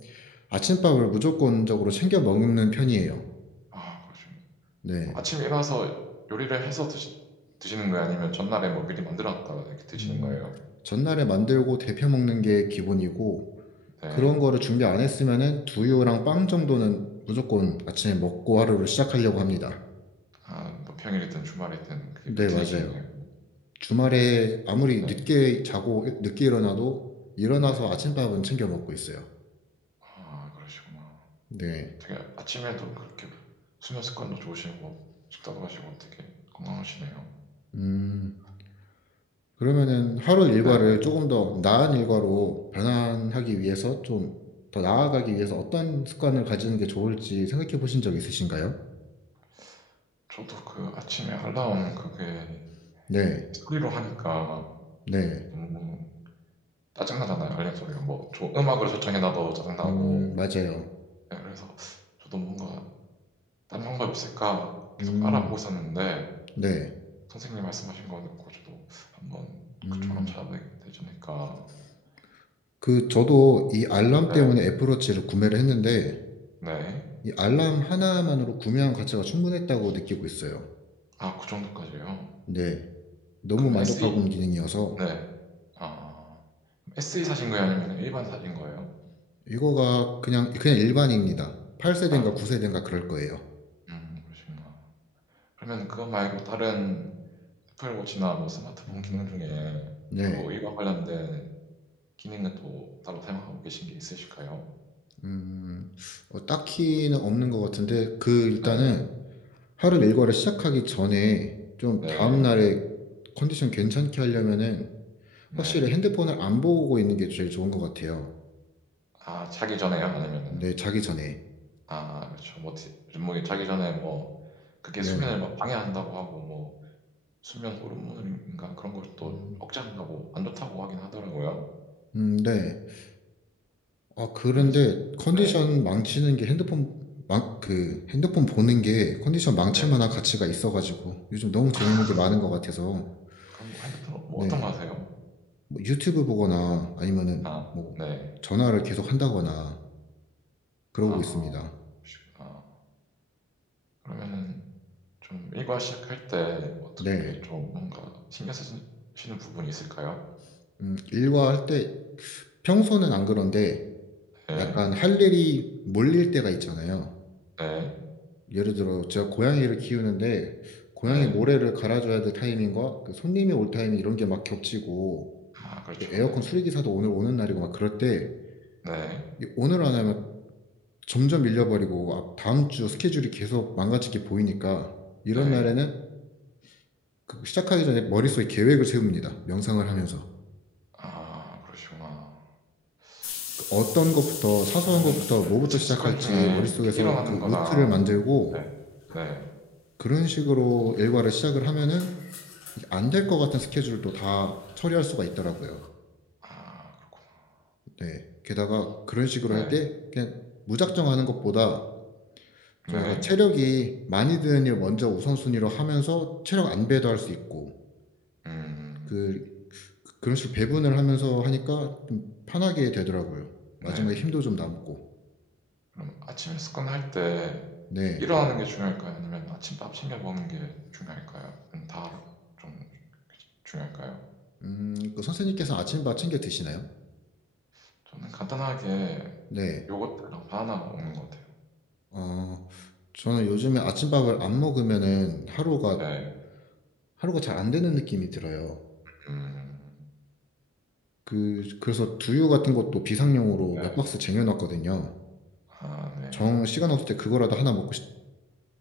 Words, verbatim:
아침밥을 무조건적으로 챙겨 먹는 편이에요. 아 그러시군요. 네. 아침에 일어나서 요리를 해서 드시 드시는 거예요? 아니면 전날에 뭐 미리 만들어 놨다가 이렇게 드시는 음, 거예요? 전날에 만들고 데펴 먹는 게 기본이고 그런 네. 거를 준비 안 했으면은 두유랑 빵 정도는 무조건 아침에 먹고 하루를 시작하려고 합니다. 아 뭐 평일이든 주말이든 그게 네, 맞아요. 루틴이시네요. 주말에 아무리 네. 늦게 자고 늦게 일어나도 일어나서 네. 아침밥은 챙겨 먹고 있어요. 아 그러시구나. 네. 되게 아침에도 그렇게 수면 습관도 좋으시고 식사도 하시고 되게 건강하시네요. 음, 그러면은 하루 네. 일과를 조금 더 나은 일과로 변환하기 위해서 좀 더 나아가기 위해서 어떤 습관을 가지는 게 좋을지 생각해 보신 적 있으신가요? 저도 그 아침에 알람 그게 네, 소리로 하니까 네, 너무 짜증나잖아요. 알림 소리가 뭐 조 음악을 설정해 놔도 음, 짜증나고. 맞아요. 네 그래서 저도 뭔가 '다른 방법이 없을까?' 계속 알아보고 음, 있었는데 네, 선생님이 말씀하신 거 듣고 저도 한번 그쪽으로 음. 찾아봐야 되지 않을까. 그 저도 이 알람 네. 때문에 애플워치를 구매를 했는데 네. 이 알람 하나만으로 구매한 가치가 충분했다고 느끼고 있어요. 아 그 정도까지요? 네, 너무 그럼 만족하고 에스이 있는 기능이어서 네. 아 에스이 사신 거예요? 아니면 일반 사신 거예요? 이거가 그냥 그냥 일반입니다. 팔 세대인가 아 구 세대인가 그럴 거예요. 음 그러시구나. 그러면 그거 말고 다른 애플워치나 뭐 스마트폰 기능 중에 또 네. 이와 관련된 기능은 또 따로 사용하고 계신 게 있으실까요? 음, 어, 딱히는 없는 것 같은데, 그, 네. 일단은 하루 일과를 시작하기 전에 좀 네. 다음날에 컨디션 괜찮게 하려면은 확실히 네. 핸드폰을 안 보고 있는 게 제일 좋은 것 같아요. 아 자기 전에요? 아니면은 네, 자기 전에. 아 그렇죠. 뭐 티 뭐 자기 전에 뭐 그게 수면을 네. 막 방해한다고 하고 뭐 수면 호르몬인가 그런 걸 또 음, 억제한다고 안 좋다고 하긴 하더라고요. 음, 네. 아, 그래서 그런데 네. 컨디션 망치는 게 핸드폰, 망, 그, 핸드폰 보는 게 컨디션 망칠 네. 만한 가치가 있어가지고 요즘 너무 재밌는 게 많은 것 같아서 그럼 뭐 핸드폰 뭐 어떤 거 네. 하세요? 뭐 유튜브 보거나 아니면은 아 뭐 네. 전화를 계속 한다거나 그러고 아 있습니다. 그러시구나. 그러면은 좀 일과 시작할 때 어떻게 네. 좀 뭔가 신경 쓰시는 부분이 있을까요? 음, 일과 할 때 평소는 안 그런데 약간 네. 할 일이 몰릴 때가 있잖아요. 네. 예를 들어 제가 고양이를 키우는데 고양이 네. 모래를 갈아줘야 될 타이밍과 그 손님이 올 타이밍 이런 게 막 겹치고 아 또 그렇죠. 에어컨 네. 수리기사도 오늘 오는 날이고 막 그럴 때 네. 이 오늘 안 하면 점점 밀려버리고 아, 다음 주 스케줄이 계속 망가지게 보이니까 이런 네. 날에는 그 시작하기 전에 머릿속에 계획을 세웁니다. 명상을 하면서. 아 그러시구나. 어떤 것부터 사소한 그러면 것부터 뭐부터 아침 습관 시작할지 중에 머릿속에서 그 일어나는 루트를 거나 만들고 네. 네. 그런 식으로 일과를 시작을 하면은 안 될 것 같은 스케줄도 다 처리할 수가 있더라고요. 아 그렇구나. 네. 게다가 그런 식으로 할 네. 때 그냥 무작정 하는 것보다 저희가 네. 체력이 많이 드는 일 먼저 우선순위로 하면서 체력 안배도 할 수 있고 음. 그 그런 식으로 배분을 하면서 하니까 좀 편하게 되더라고요. 마지막에 네. 힘도 좀 남고. 그럼 아침 습관할 때 네. 일어나는 게 중요할까요? 아니면 아침밥 챙겨 먹는 게 중요할까요? 아니면 다 좀 중요할까요? 음, 그 선생님께서 아침밥 챙겨 드시나요? 저는 간단하게 네. 요거트랑 바나나 먹는 것 같아요. 어, 저는 요즘에 아침밥을 안 먹으면은 하루가 네. 하루가 잘 안 되는 느낌이 들어요. 음. 그 그래서 두유 같은 것도 비상용으로 몇 네. 박스 쟁여놨거든요. 아 네. 정 시간 없을 때 그거라도 하나 먹고 싶,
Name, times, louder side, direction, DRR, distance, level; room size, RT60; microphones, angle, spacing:
voice 1, 0.1-3.2 4.8-5.2 9.9-10.4 10.8-13.4 14.1-19.8 22.3-22.9 23.8-27.0 27.4-29.3 31.5-31.9 37.7-38.3 39.6-44.3 44.7-48.7 53.1-53.4 55.1-55.4 59.8-60.8 65.0-65.5 66.6-66.9 69.8-70.3 72.8-76.2 77.2-80.6 82.5-82.8 83.4-85.0 89.5-91.5 91.8-93.4 98.9-99.2 100.1-100.5 105.2-109.0 109.8-111.5 111.8-112.8 113.4-114.9 115.6-118.3 120.5-121.3 125.0-125.3 129.2-129.6 132.1-133.1 134.2-136.9 137.3-143.0 143.3-144.0 144.4-144.6 145.7-147.5 147.7-147.9 148.4-149.7 150.9-151.7 157.0-157.4 160.8-161.9 162.2-163.8 164.5-167.1 168.5-175.2 176.0-178.3 179.4-180.2 181.1-184.9 185.2-185.9 187.3-190.2 193.7-198.5 200.0-202.1 202.8-205.8 208.0-209.9 210.2-210.3 210.7-211.8 212.9-217.7 219.1-219.4 219.7-219.9 220.2-222.2 222.5-223.5 223.8-225.0 227.9-228.2 234.6-236.8 239.5-239.8 242.1-242.9 243.1-246.0 247.2-248.8 251.3-255.1 256.3-258.0, left 3 dB, 35° left, 11 dB, 0.3 m, -24 dB
voice 2, 3.7-4.4 5.1-5.9 6.3-7.1 7.6-10.5 14.0-14.4 20.4-23.3 24.0-24.3 25.0-25.3 27.6-27.9 30.0-31.2 32.0-33.4 33.8-34.9 35.4-37.3 40.6-40.9 49.5-49.8 50.3-52.6 53.7-54.9 55.5-56.1 56.9-60.3 61.3-62.8 63.7-64.7 65.0-66.3 67.3-69.6 70.0-71.7 74.3-74.5 76.6-77.0 79.8-79.9 81.2-82.3 83.6-84.1 85.0-85.2 85.8-86.4 86.9-88.9 92.1-92.3 93.9-94.8 95.6-97.1 97.8-99.9 100.2-101.5 102.2-104.6 108.6-108.9 112.0-112.4 115.5-115.9 119.2-120.6 121.9-124.2 124.8-126.7 127.4-129.4 129.7-131.6 134.6-134.8 135.3-135.6 139.7-140.0 141.7-142.3 143.5-145.0 147.4-147.6 148.0-148.3 151.0-151.5 152.0-152.7 154.0-154.6 155.3-158.8 159.1-160.2 164.3-164.8 167.6-167.9 171.1-171.4 175.5-176.4 178.8-179.3 185.3-185.7 191.0-192.5 193.0-193.4 194.8-195.2 195.7-198.0 198.5-198.6 199.1-199.5 206.4-207.4 209.5-209.7 212.8-213.2 218.4-219.1 223.8-224.3 226.0-227.6 228.2-232.2 232.6-232.8 233.6-234.2 237.7-239.2 239.9-241.4 246.0-246.3 249.2-250.0 253.7-254.0 255.7-256.5, right 1 dB, 15° right, 5 dB, 0.8 m, -33 dB
sound 1, 193.2-197.0 197.3-198.0 198.3-198.4 199.1-199.5 200.4-205.9, left 9 dB, 65° left, 0.9 m, -40 dB
13.0 x 6.0 x 4.1 m, 1.1 s
head